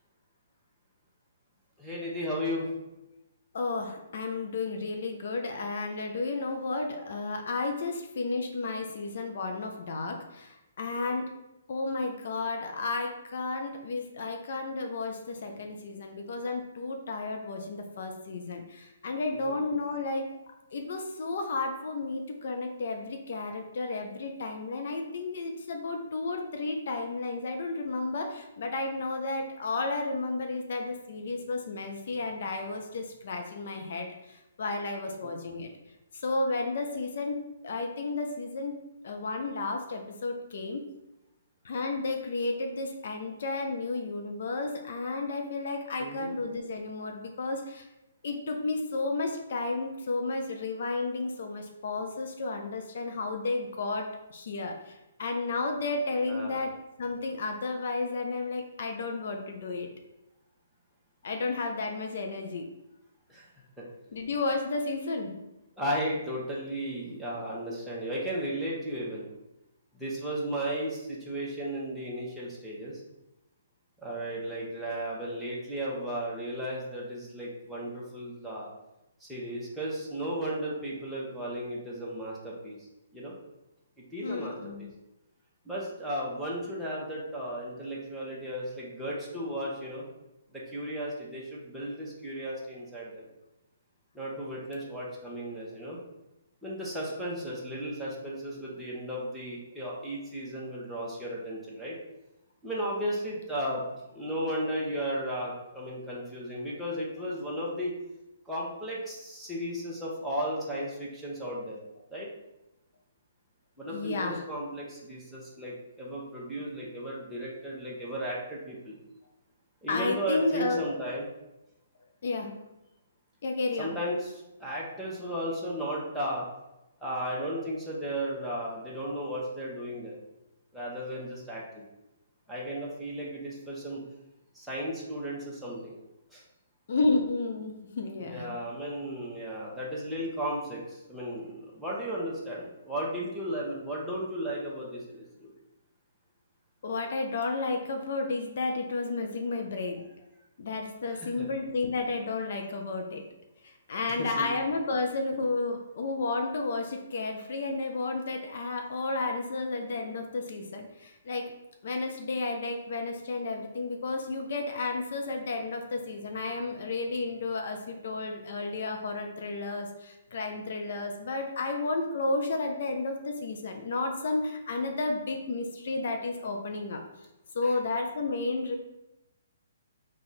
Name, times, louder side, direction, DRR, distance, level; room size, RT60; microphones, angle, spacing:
voice 1, 1.8-2.7 19.5-19.6 35.2-35.3 46.0-46.3 56.3-56.6 63.3-63.4 63.8-63.9 65.8-69.3 69.9-73.0 74.0-78.7 79.2-82.8 83.1-83.3 84.1-84.9 85.6-90.0 90.5-93.3 94.1-96.0 96.6-102.0 102.6-103.8 104.1-107.9 108.5-111.8 112.1-112.3 113.8-119.0 119.8-121.3 123.8-126.4 127.0-130.2 130.7-131.8 132.5-134.0 134.5-135.9 136.3-136.4 138.2-145.5 151.1-151.3 154.2-154.5 177.6-177.7, equal, ahead, -7 dB, 1.0 m, -35 dB
voice 2, 3.5-11.3 11.7-20.3 20.7-35.7 36.1-38.7 39.0-40.8 41.6-47.8 48.2-56.7 57.0-59.9 61.2-62.6 64.1-65.4 84.2-84.9 113.9-114.4 119.9-120.8 122.2-122.6 123.4-124.0 136.9-138.6 146.8-150.0 150.6-153.2 153.6-161.5 161.8-177.0 177.5-178.8, left 3 dB, 60° left, 3 dB, 0.5 m, -32 dB
4.1 x 2.5 x 4.0 m, 0.92 s
hypercardioid pair, 135°, 0 cm